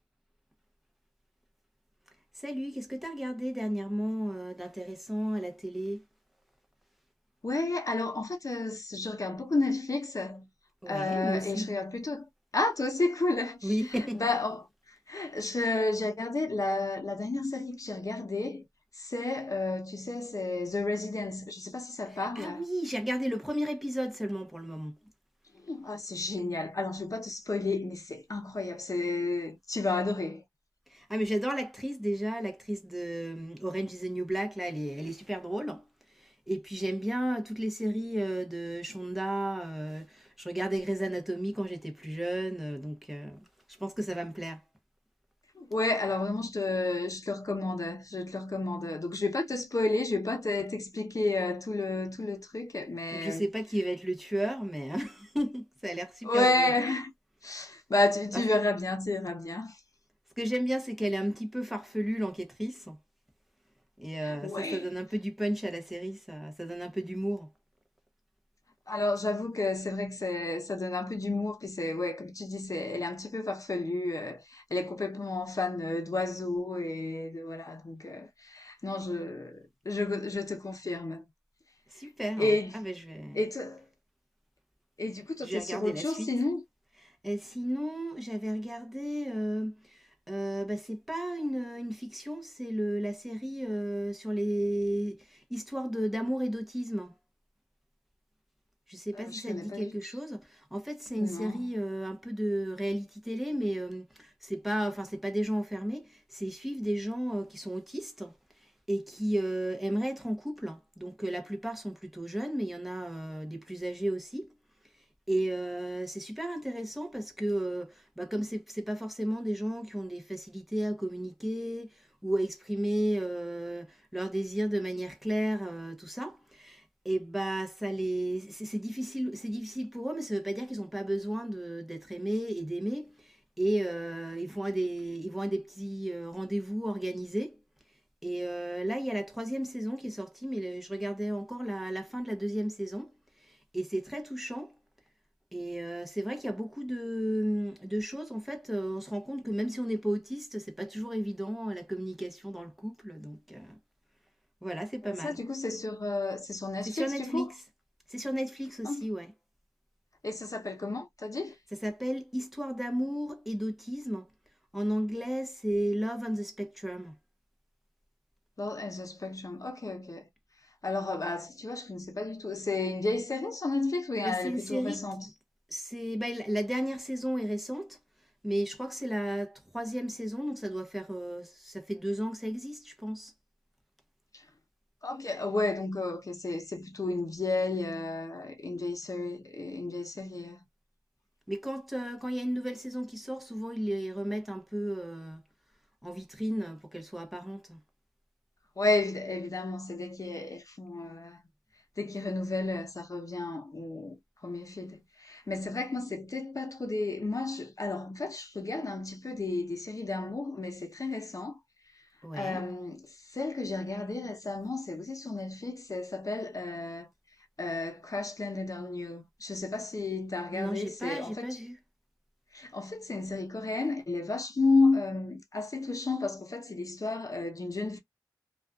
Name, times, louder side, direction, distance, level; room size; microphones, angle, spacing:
voice 1, 2.3-6.0 10.8-11.7 13.6-14.2 22.1-24.9 30.9-35.9 36.1-43.5 43.8-44.6 53.1-56.7 57.5-57.6 58.3-58.4 60.4-63.0 64.0-67.5 81.9-83.4 85.4-86.3 87.0-97.1 98.9-114.5 115.3-137.6 138.2-143.1 143.4-144.8 145.5-153.8 154.6-155.4 156.9-157.5 158.1-159.3 161.8-164.3 164.7-167.1 174.2-175.3 175.7-178.0 178.4-183.3 191.5-195.4 196.0-197.8 212.2-212.6 220.5-221.8, right 1 dB, ahead, 0.8 m, -33 dB
voice 2, 7.4-10.5 10.9-12.3 12.5-18.6 18.9-22.6 25.6-30.4 45.5-53.4 56.2-57.1 57.4-59.8 64.2-64.8 68.9-81.2 82.4-82.7 83.3-83.8 85.0-86.6 99.1-100.0 101.2-101.7 155.0-157.5 158.8-159.1 160.2-161.6 168.6-170.3 170.8-175.3 184.3-184.4 185.0-190.6 198.8-201.4 202.0-211.6 212.3-217.1 217.6-221.6 222.5-228.0, left 2 dB, 50° left, 0.7 m, -32 dB
2.4 x 2.4 x 2.3 m
wide cardioid pair, 80°, 7 cm